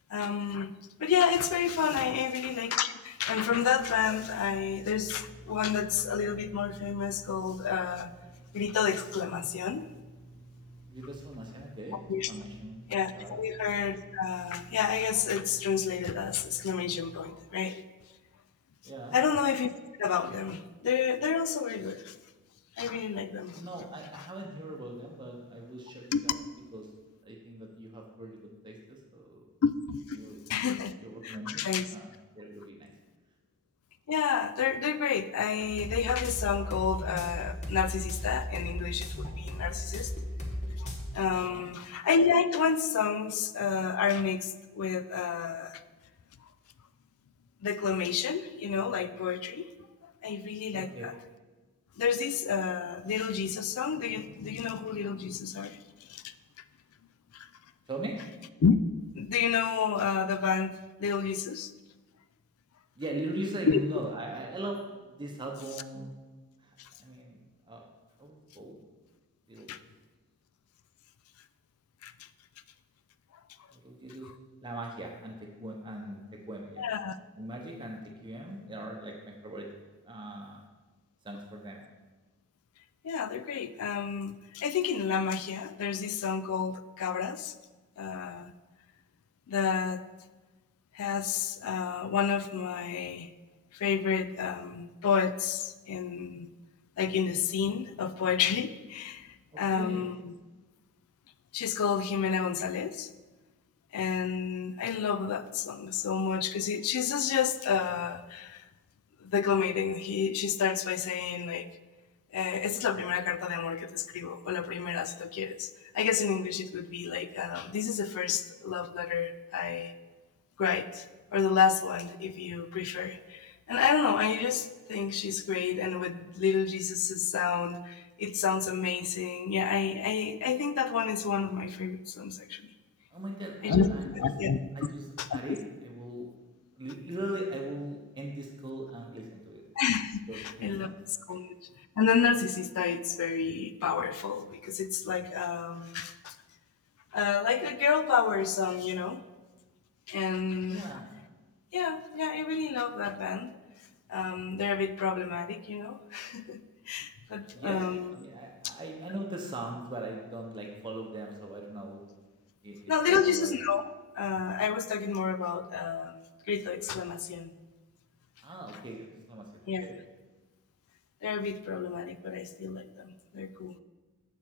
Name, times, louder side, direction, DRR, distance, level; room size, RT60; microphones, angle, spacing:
voice 1, 0.1-0.7 1.0-8.1 8.5-9.9 12.1-12.3 12.9-17.8 19.1-19.7 20.0-22.1 22.8-23.6 24.1-24.2 26.1-26.2 29.6-30.2 30.5-30.9 31.2-31.8 34.1-40.1 40.8-45.8 47.6-49.7 50.0-51.1 52.0-55.8 56.1-56.3 57.3-57.5 58.6-58.8 59.1-61.7 63.6-63.8 66.8-66.9 69.7-69.8 72.0-72.1 76.8-77.2 83.0-87.5 88.0-88.5 89.5-90.0 90.9-93.3 93.7-96.5 97.0-100.3 101.5-103.1 103.9-108.6 109.2-111.7 112.3-119.9 120.6-132.7 133.6-134.6 135.2-135.4 139.8-140.9 141.3-141.5 142.0-146.4 147.1-149.2 150.1-150.9 151.7-153.5 154.1-156.6 156.9-158.1 158.6-158.7 162.9-163.8 164.2-167.5 169.7-169.9 171.2-173.8, left 7 dB, 70° left, 13 dB, 0.4 m, -30 dB
sound 1, 3.7-17.2, right 1 dB, 45° left, 1.9 m, -51 dB
voice 2, 10.9-12.0 12.3-12.8 13.1-13.4 18.8-19.2 23.5-26.3 26.7-26.9 27.2-29.4 30.1-32.1 32.3-32.9 41.3-41.7 50.7-51.0 57.9-58.2 63.0-66.1 66.6-67.9 68.2-68.8 69.5-69.7 73.7-74.3 74.6-76.9 77.4-79.7 80.0-80.6 81.2-81.8 99.5-100.1 105.9-106.1 133.1-134.3 134.7-136.3 136.8-139.6 140.3-140.4 140.8-141.0 141.3-141.4 150.7-151.1 157.3-157.9 158.1-162.0 162.6-163.5 168.4-169.9, right 1 dB, 20° right, 1 dB, 0.8 m, -40 dB
sound 2, 35.6-41.1, equal, 30° left, 1.0 m, -36 dB
6.8 x 6.6 x 4.4 m, 1.2 s
head